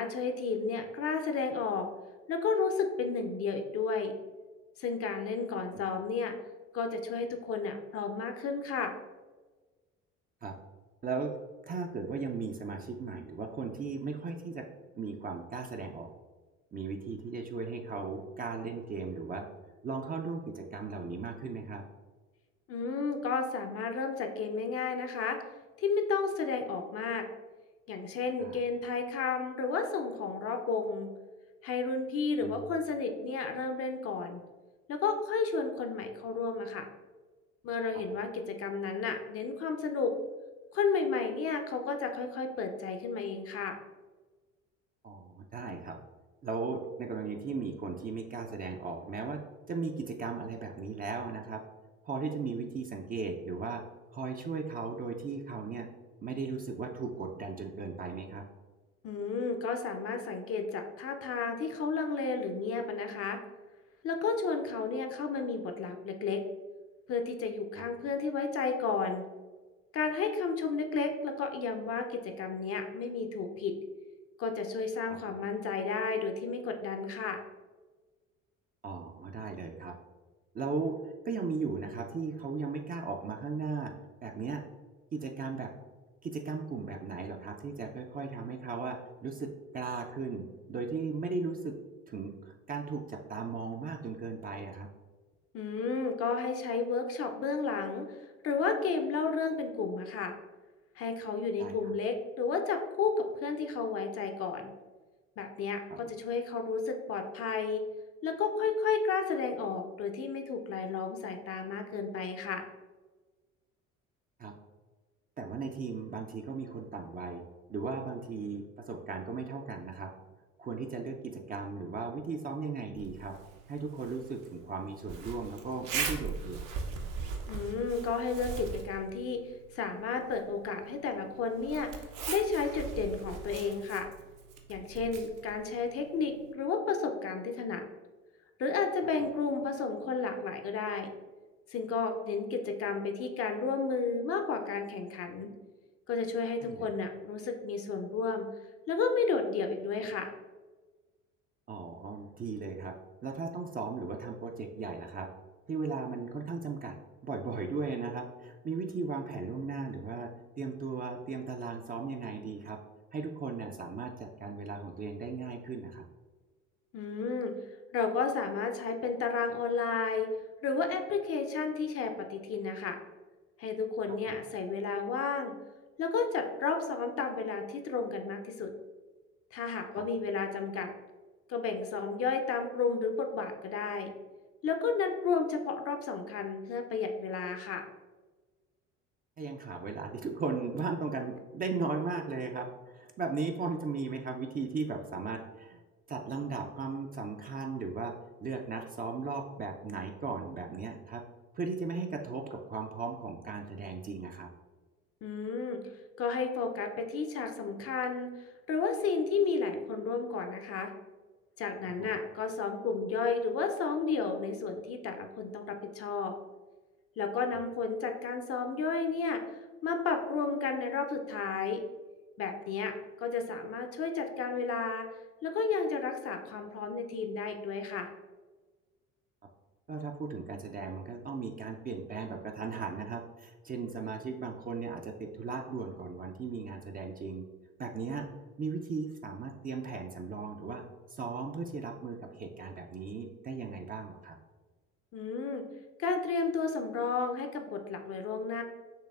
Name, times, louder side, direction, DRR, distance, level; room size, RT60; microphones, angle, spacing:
voice 1, 0.0-1.9 2.3-4.1 4.8-6.4 6.7-8.9 22.7-25.4 25.8-27.3 27.9-31.1 31.6-34.4 34.9-36.9 37.6-40.1 40.7-43.8 59.0-63.4 64.0-66.5 67.1-69.2 69.9-73.8 74.4-77.4 95.5-98.2 98.4-100.3 101.0-104.7 105.4-107.8 108.2-112.6 127.5-129.4 129.7-132.0 132.3-134.1 134.7-137.8 138.6-141.1 141.7-145.5 146.1-148.5 148.9-150.3 166.9-167.6 167.9-170.3 170.6-173.0 173.6-175.5 176.0-178.7 179.5-180.9 181.5-184.1 184.6-187.9 205.2-205.9 206.2-210.9 211.6-216.4 217.2-219.4 219.8-221.8 222.4-225.1 225.4-228.1 245.1-245.6 246.0-248.6, left 5 dB, 40° left, 6 dB, 0.6 m, -32 dB
voice 2, 11.0-11.3 11.7-14.7 14.9-16.1 16.7-19.5 19.8-21.8 28.4-28.6 32.4-32.7 45.0-46.0 46.4-49.4 49.7-51.6 52.0-53.8 54.1-55.9 56.2-58.4 67.8-67.9 75.1-75.3 78.8-80.0 80.5-83.9 84.2-84.6 85.1-85.7 86.2-91.7 92.1-94.9 101.6-101.9 105.9-106.0 114.4-114.5 115.4-117.4 117.7-120.1 120.6-123.3 123.7-126.7 146.6-146.9 151.7-152.9 153.2-155.3 155.7-156.9 157.2-160.3 160.6-162.8 163.1-166.0 180.0-180.1 189.4-195.8 196.1-198.1 198.4-201.2 201.5-204.5 212.0-212.1 229.9-237.4 237.8-238.3 238.6-240.8 241.1-244.4, right 4 dB, 25° right, 3 dB, 0.4 m, -37 dB
Zipper (clothing), 123.0-136.5, right 5 dB, 60° right, 0.8 m, -41 dB
5.5 x 3.2 x 2.4 m, 1.3 s
figure-of-eight pair, 60°, 38 cm